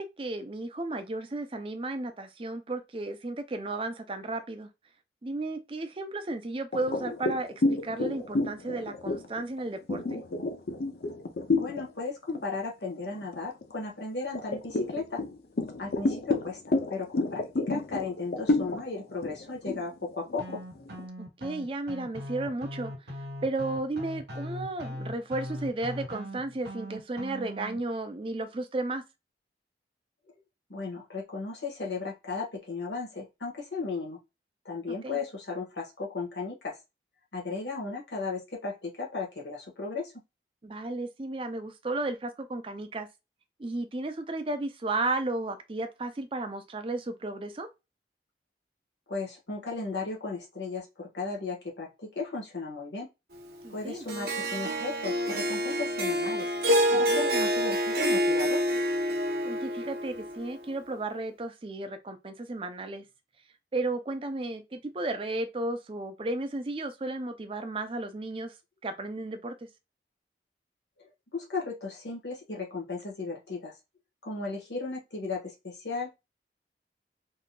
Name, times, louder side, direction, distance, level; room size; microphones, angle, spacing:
voice 1, 0.0-4.7 5.2-10.2 21.2-29.0 34.9-35.2 40.6-43.1 43.6-47.7 53.6-54.0 56.9-57.2 59.4-63.0 63.7-68.6 68.8-69.6, right 2 dB, 30° right, 0.5 m, -34 dB
sound 1, 6.7-11.9 12.3-12.6 13.0-13.8 14.3-21.0, left 2 dB, 60° left, 0.5 m, -30 dB
voice 2, 11.5-15.2 15.8-16.6 16.9-20.6 30.7-34.2 34.6-36.7 37.3-40.1 49.1-53.1 53.7-56.5 56.9-58.6 71.3-73.7 74.2-76.3, left 4 dB, 80° left, 1.3 m, -35 dB
sound 2, 20.4-27.8, equal, 80° right, 1.2 m, -40 dB
Harp, 54.1-60.4, equal, 60° right, 0.8 m, -27 dB
3.6 x 2.8 x 2.2 m
head